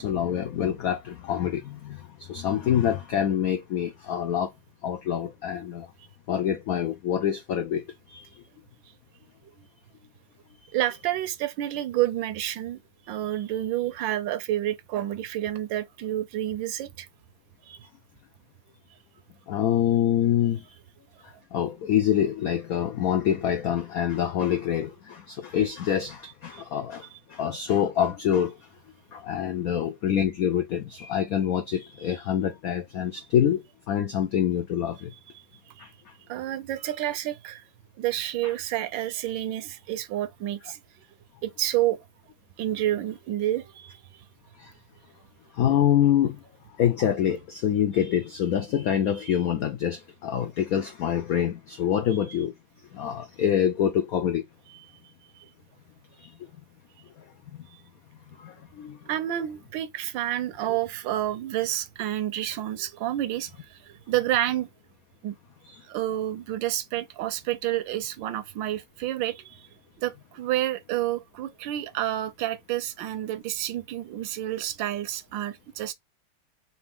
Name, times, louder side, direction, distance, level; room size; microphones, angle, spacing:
voice 1, 0.0-4.5 4.8-5.9 6.3-8.3 19.5-20.6 21.2-28.6 29.1-35.1 35.8-36.1 44.6-44.7 45.5-46.4 46.8-52.5 52.9-54.4 56.2-56.3 57.5-57.7 58.4-59.0 65.7-65.8, left 10 dB, 80° left, 0.7 m, -26 dB
voice 2, 10.7-12.8 13.1-17.1 17.7-17.9 26.5-26.6 35.3-35.9 36.3-37.6 38.0-40.8 41.4-42.0 42.6-44.2 54.7-55.0 55.3-55.5 59.1-64.7 65.2-65.4 65.9-69.7 70.0-75.9, right 13 dB, 75° right, 1.2 m, -29 dB
4.2 x 2.9 x 3.4 m
omnidirectional pair, 2.2 m